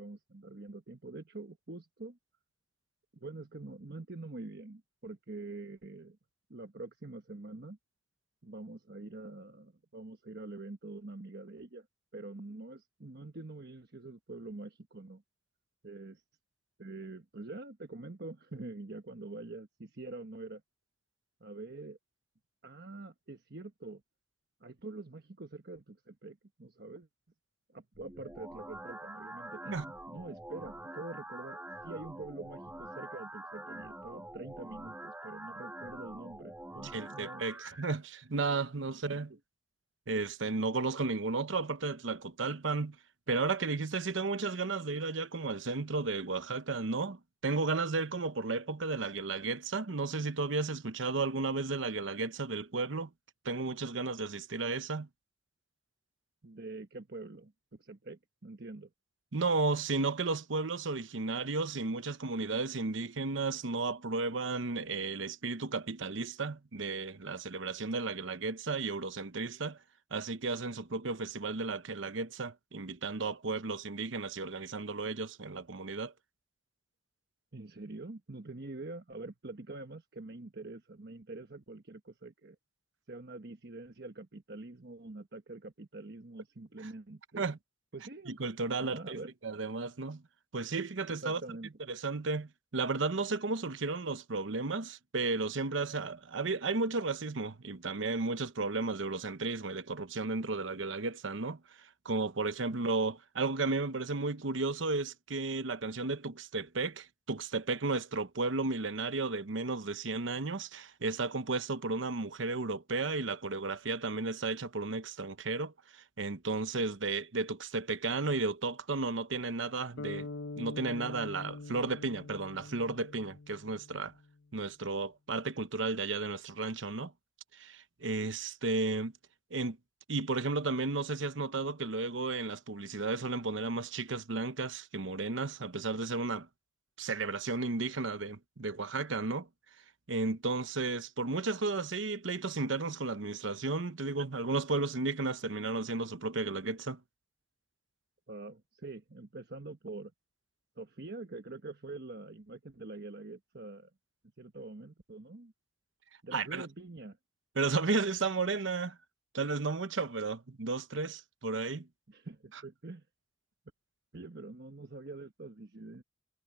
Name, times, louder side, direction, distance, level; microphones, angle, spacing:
voice 1, 0.0-2.2 3.1-6.2 6.5-7.8 8.4-11.9 12.1-15.2 15.8-16.2 16.8-20.6 21.4-22.0 22.6-24.0 24.6-27.1 27.7-37.4 38.9-39.4 56.4-58.9 77.5-82.6 83.1-87.5 87.9-88.4 88.8-89.3 91.2-91.7 102.7-102.8 148.3-150.1 150.8-153.9 154.4-155.5 156.2-157.2 162.1-163.0 164.1-166.0, right 2 dB, 55° right, 1.2 m, -45 dB
sound 1, 27.9-37.9, right 1 dB, 10° right, 1.6 m, -46 dB
voice 2, 36.9-39.3 40.1-43.0 43.3-53.1 53.4-55.1 59.3-69.8 70.1-76.1 87.4-87.6 88.3-89.2 89.4-90.2 90.5-91.4 91.9-101.6 102.0-120.3 120.6-124.1 124.5-127.1 127.5-129.1 129.5-129.8 130.1-136.5 137.0-139.5 140.1-147.0 156.3-156.7 157.6-159.0 159.3-161.9, right 3 dB, 80° right, 0.9 m, -33 dB
sound 2, 120.0-124.2, left 3 dB, 75° left, 0.8 m, -44 dB
head